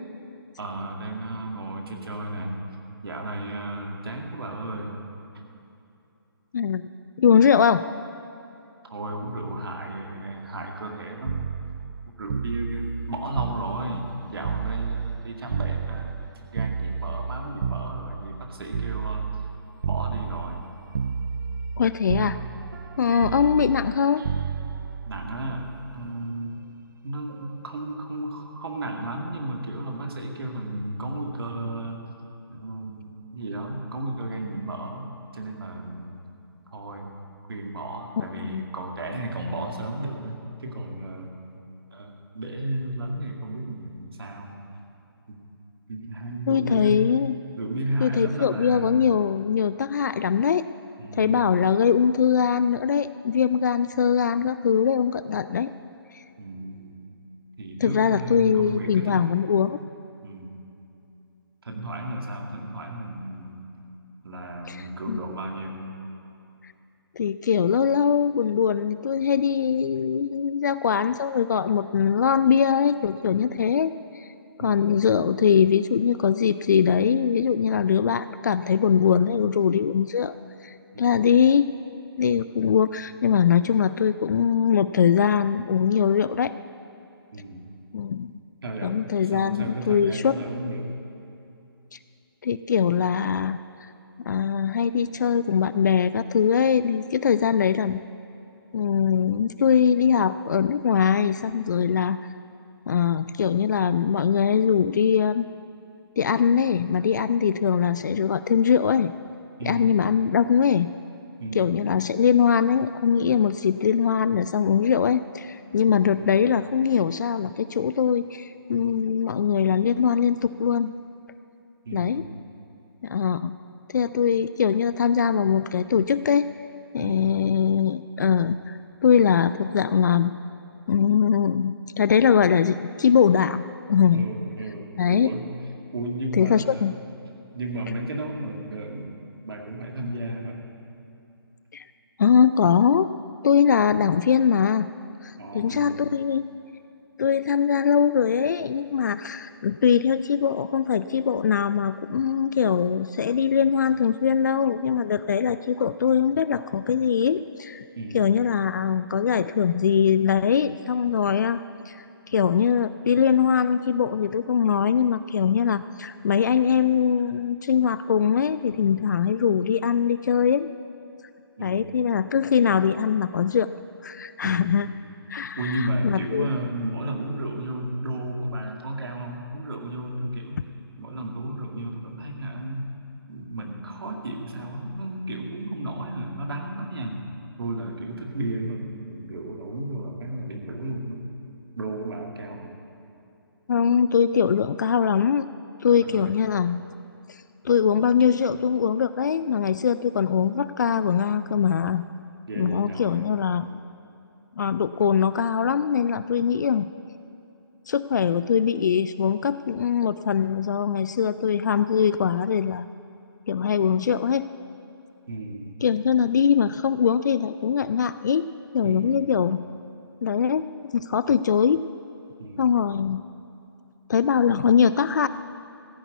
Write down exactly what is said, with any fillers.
Ờ, đang ờ, ngồi chơi chơi nè. Dạo này ờ, chán quá bà ơi. À, đi uống rượu không? Thôi uống rượu hại hại cơ thể lắm. Uống rượu bia bỏ lâu rồi. Dạo gần đây ờ, đi khám bệnh ờ, gan nhiễm mỡ, máu nhiễm mỡ rồi thì bác sĩ kêu ờ, bỏ đi rồi. Ôi thế à? Ờ, ông bị nặng không? Nặng á. ừm, nó không không không nặng lắm nhưng mà kiểu là bác sĩ kêu là có nguy cơ ừm, gì đó, có nguy cơ gan nhiễm mỡ, cho nên là thôi khuyên bỏ, tại vì còn trẻ thì còn bỏ sớm được á. Chứ còn ờ, ờ, để lớn thì không biết làm sao. Rượu Tôi bia thấy rượu bia tôi hại thấy lắm đó rượu bia bà. có nhiều nhiều tác hại lắm đấy. Ừ. Thấy bảo là gây ung thư gan nữa đấy, viêm gan, xơ gan các thứ đấy, ông cẩn thận đấy. Ừ. Thì Thực trước ra là ờ, tôi công việc thỉnh thoảng thì vẫn uống. ừ. Thỉnh thoảng là sao, thỉnh thoảng là là cường độ bao nhiêu? Thì kiểu lâu lâu buồn buồn thì tôi hay đi ra quán xong rồi gọi một lon bia ấy, kiểu kiểu như thế. Ừ. Còn rượu thì ví dụ như có dịp gì đấy, ví dụ như là đứa bạn cảm thấy buồn buồn ấy, rủ đi uống rượu là đi đi cũng uống, nhưng mà nói chung là tôi cũng một thời gian uống nhiều rượu đấy. Ừ. Ừ. Sao vậy? Có một thời sao sao gian cái thời tôi gian đó suốt bà uống rượu? thì kiểu là à, hay đi chơi cùng bạn bè các thứ ấy, thì cái thời gian đấy là ừm, tôi đi học ở nước ngoài, xong rồi là à, kiểu như là mọi người hay rủ đi ờ, đi ăn ấy, mà đi ăn thì thường là sẽ gọi thêm rượu ấy, Ừ. đi ăn nhưng mà ăn đông ấy, Ừ. kiểu như là sẽ liên hoan ấy, ông nghĩ là một dịp liên hoan để xong uống rượu ấy. Nhưng mà đợt đấy là không hiểu sao là cái chỗ tôi ừm, mọi người là liên hoan liên tục luôn Ừ. đấy. Ờ. Thế là tôi kiểu như là tham gia vào một cái tổ chức ấy. Ê, ờ, tôi là thuộc dạng là ừm, cái đấy là gọi là gì? Chi bộ đảng. Ừ. Ừ. Ừ. Đấy, Ủa. Ủa nhưng thế là mà suốt ngày. nhưng mà mấy cái đó mà ờ, bà cũng phải tham gia hả? Ờ, có, tôi là đảng viên mà. Tính ra Ồ. tôi tôi tham gia lâu rồi ấy, nhưng mà tùy theo chi bộ, không phải chi bộ nào mà cũng kiểu sẽ đi liên hoan thường xuyên đâu. Nhưng mà đợt đấy là chi bộ tôi không biết là có cái gì ấy, Ừ. kiểu như là có giải thưởng gì đấy, xong rồi à, kiểu như đi liên hoan chi bộ thì tôi không nói, nhưng mà kiểu như là mấy anh em sinh hoạt cùng ấy thì thỉnh thoảng hay rủ đi ăn đi chơi ấy. Ừ. Đấy, thế là cứ khi nào đi ăn là có rượu. Ừ. Ủa nhưng mà mà kiểu tôi ờ, mỗi lần uống rượu vô đô của bà có cao không? Uống rượu vô tôi kiểu mỗi lần tôi uống rượu vô tôi cảm thấy hả, mình khó chịu sao á, nó kiểu uống không nổi, à nó đắng lắm nha. Tôi là kiểu thích bia mà, rượu là uống vô là phát là tim đổ luôn á. Đô của bà có cao không? không, tôi tiểu lượng cao lắm. Tôi Trời kiểu ơi. như là tôi uống bao nhiêu rượu tôi cũng uống được đấy, mà ngày xưa tôi còn uống vodka của Nga cơ mà. Ghê vậy Nó kiểu trời. như là à, độ cồn nó cao lắm, nên là tôi nghĩ rằng sức khỏe của tôi bị xuống cấp cũng một phần là do ngày xưa tôi ham vui quá, rồi là kiểu hay uống rượu ấy, Ừ. kiểu như là đi mà không uống thì lại cũng ngại ngại ý, kiểu Ừ. giống như kiểu đấy ấy, khó từ chối. Ừ. Xong rồi thấy bảo là có nhiều tác hại.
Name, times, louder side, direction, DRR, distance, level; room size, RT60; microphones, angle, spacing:
voice 1, 0.6-2.6 3.0-5.0 8.8-11.4 12.2-16.2 16.5-19.3 19.8-20.7 22.7-22.9 25.1-26.5 27.0-32.0 32.5-36.2 36.7-37.1 37.5-41.3 41.9-44.5 45.3-45.4 45.9-47.1 47.6-49.0 51.0-51.5 56.4-57.0 57.6-59.3 60.2-60.6 61.6-63.6 64.2-65.8 74.6-75.1 80.9-81.1 87.3-87.7 88.6-89.0 89.2-90.9 109.6-110.0 111.4-111.8 116.0-116.4 121.8-122.3 127.0-127.5 134.1-135.6 135.9-137.0 137.5-140.6 145.4-146.0 157.9-158.3 171.6-171.9 174.4-174.7 175.6-180.6 181.0-182.9 183.3-187.2 187.6-191.2 191.8-192.7 195.9-196.4 202.5-203.3 215.3-215.8 218.8-219.2 222.4-222.8, right 1 dB, 70° right, 2 dB, 2.3 m, -33 dB
voice 2, 7.2-7.8 21.8-22.4 23.0-24.2 38.2-38.7 46.5-47.3 48.0-50.6 51.1-55.7 56.1-56.2 57.8-59.8 64.7-65.2 67.2-74.3 74.6-80.3 80.6-81.7 82.2-86.5 87.9-88.4 88.8-90.3 91.9-92.0 92.4-93.9 94.2-98.0 98.7-102.2 102.9-105.5 106.2-109.1 109.7-110.9 111.5-120.9 121.9-122.2 123.0-123.6 123.9-126.5 126.9-130.3 130.9-133.6 133.9-134.3 135.0-135.3 136.4-136.9 141.7-141.8 142.2-143.1 143.4-144.9 145.2-146.5 147.2-157.8 158.1-161.6 161.9-162.0 162.3-170.7 171.6-173.7 174.0-174.9 175.3-176.5 193.7-195.5 195.8-196.8 197.6-202.0 202.6-203.8 204.6-206.9 207.9-212.9 213.5-214.5 215.8-218.5 218.7-219.6 220.2-220.6 220.9-221.8 222.6-223.2 224.1-225.3, left 7 dB, 50° left, 14 dB, 0.4 m, -22 dB
sound 1, 11.3-15.2 15.5-19.5 19.8-20.7 20.9-21.8 22.1-26.1 27.3-27.5, right 6 dB, 50° right, 0.7 m, -31 dB
14.5 x 8.0 x 9.3 m, 2.7 s
hypercardioid pair, 155°, 13 cm